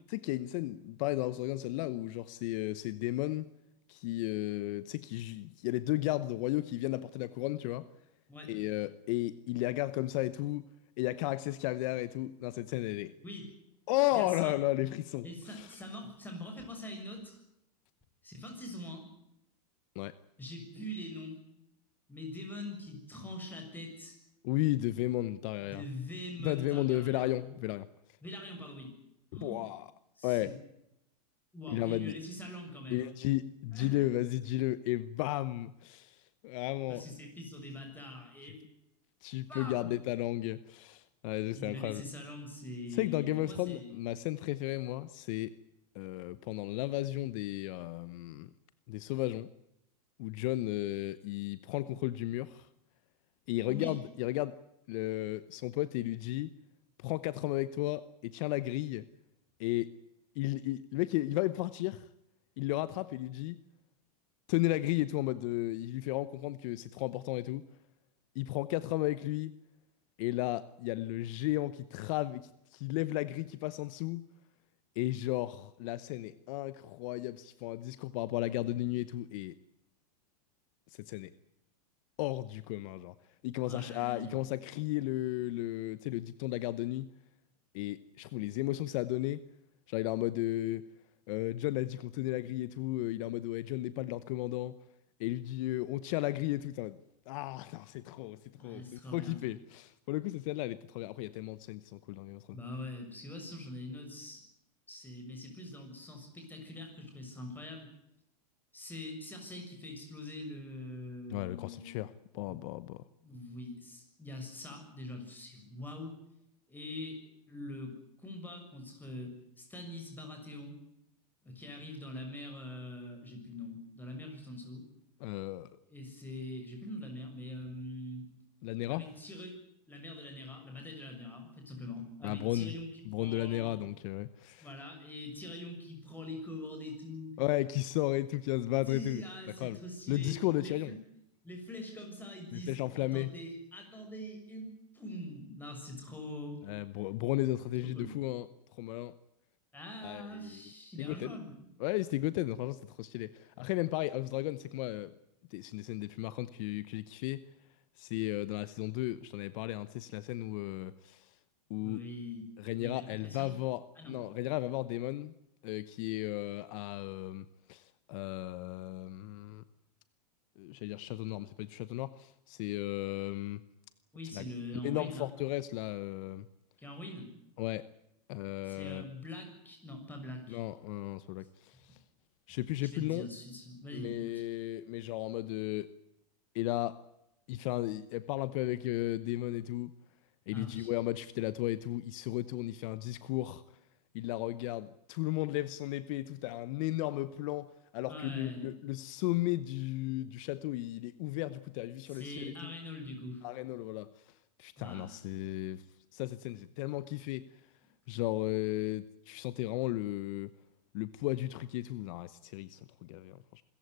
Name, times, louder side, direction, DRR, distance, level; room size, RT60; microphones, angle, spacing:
voice 1, 0.1-3.5 3.9-7.9 8.5-10.7 11.0-13.2 13.9-15.7 19.9-20.2 24.4-25.8 26.4-27.9 29.4-29.9 30.2-30.5 31.7-32.2 32.9-37.0 38.4-38.5 39.2-42.0 42.9-45.5 45.9-48.5 48.9-49.5 50.2-52.7 53.5-54.6 54.9-56.5 57.0-59.0 59.6-59.9 60.3-62.1 62.6-63.6 64.5-67.7 68.3-69.5 70.2-74.3 75.0-79.6 80.9-81.3 82.2-83.1 83.4-87.1 87.7-89.4 89.9-90.9 91.3-94.7 95.2-97.0 97.3-102.6 111.3-113.0 125.2-125.7 128.6-129.0 132.2-132.7 133.0-134.7 137.4-139.2 139.6-139.8 140.1-140.9 142.5-143.3 146.6-148.5 148.7-149.1 150.0-150.6 151.0-151.3 151.8-155.1 155.5-157.5 158.0-161.3 161.7-162.0 162.6-165.3 165.6-169.6 170.6-173.6 174.3-174.4 174.8-176.5 177.6-177.9 178.3-179.0 180.5-182.0 182.5-183.2 183.9-185.9 186.5-187.0 187.5-189.9 190.5-193.6 194.1-202.7 203.4-204.3 204.6-205.8 206.1-207.5 208.1-210.5 210.9-213.6, left 17 dB, 55° left, 16 dB, 0.9 m, -34 dB
voice 2, 14.1-14.5 15.2-17.4 18.2-19.1 20.4-21.4 22.1-24.2 25.7-27.4 28.2-28.9 29.3-29.7 30.2-30.5 31.5-33.2 33.7-34.0 36.9-38.6 39.5-40.0 41.5-44.0 53.7-54.0 83.6-84.4 98.6-99.5 102.5-104.4 104.9-107.9 108.7-112.1 112.5-112.6 113.2-116.1 116.7-117.2 117.5-120.7 121.4-124.8 125.9-128.3 128.9-129.6 129.9-133.8 134.6-137.3 138.9-140.9 141.4-146.6 147.9-148.2 149.7-151.7 161.8-163.5 163.9-164.1 174.1-175.3 176.8-177.3 178.6-180.6 182.8-184.4 190.5-190.9 198.0-198.7 202.1-203.4 204.8-205.4, left 1 dB, 10° left, 4 dB, 6.7 m, -43 dB
25.0 x 14.5 x 9.6 m, 0.83 s
hypercardioid pair, 120°, 20 cm